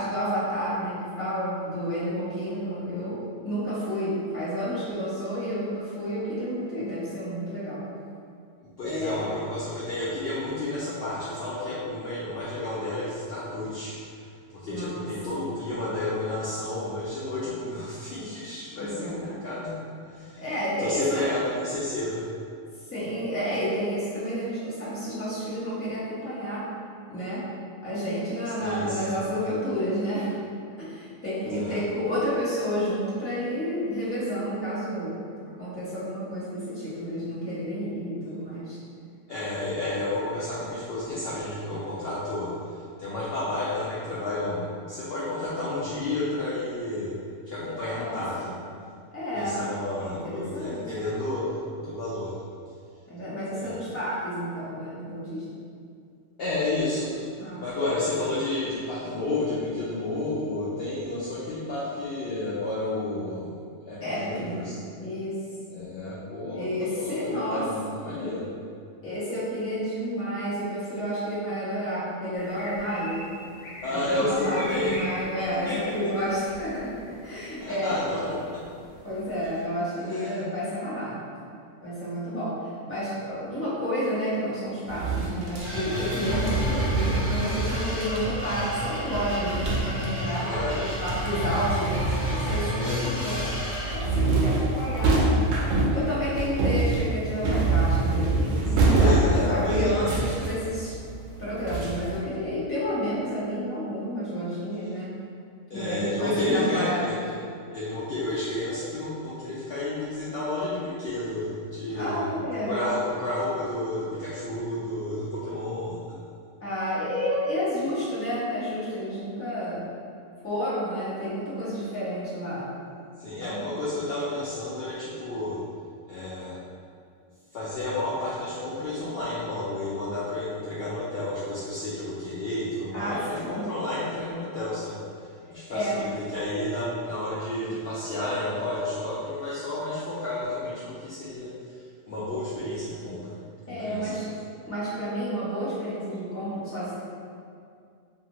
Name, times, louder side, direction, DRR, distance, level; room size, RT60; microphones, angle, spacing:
voice 1, 0.0-3.2 3.4-7.8 8.8-9.4 14.7-15.4 18.8-19.3 20.4-21.3 22.9-26.6 27.1-27.4 27.8-30.3 30.8-35.2 35.6-38.8 47.9-48.5 49.1-49.6 50.0-51.1 53.1-55.4 57.4-57.6 64.0-64.6 65.0-65.3 66.5-67.6 69.0-73.2 73.9-76.9 77.2-78.0 79.0-81.2 81.8-82.5 82.9-90.5 91.0-93.5 93.9-95.4 95.9-100.9 101.4-105.1 105.7-107.0 112.0-112.9 116.6-119.8 120.4-122.7 123.4-123.6 132.9-133.7 135.7-136.0 143.7-144.2 144.7-146.9, equal, 15° left, -10 dB, 0.6 m, -30 dB
voice 2, 8.6-13.9 14.5-19.8 20.0-20.5 20.8-22.3 28.6-29.2 31.4-31.8 39.3-42.5 43.0-47.1 47.5-48.5 49.3-52.3 53.6-53.7 56.4-64.9 65.7-68.5 73.8-75.1 75.6-75.9 77.6-78.6 80.0-80.4 90.4-91.0 98.6-98.7 99.0-100.1 105.7-107.4 107.7-112.3 112.7-116.0 123.2-125.6 126.1-126.6 127.5-135.0 135.5-141.8 142.1-143.3 143.7-144.2, left 2 dB, 65° left, -8 dB, 0.6 m, -31 dB
sound 1, 72.4-79.7, left 1 dB, 85° left, 1.0 m, -42 dB
sound 2, 84.9-90.3 90.6-102.2, right 2 dB, 75° right, 0.9 m, -26 dB
sound 3, 85.6-93.9, left 1 dB, 45° right, 1.2 m, -31 dB
2.7 x 2.4 x 2.9 m, 2.3 s
omnidirectional pair, 1.4 m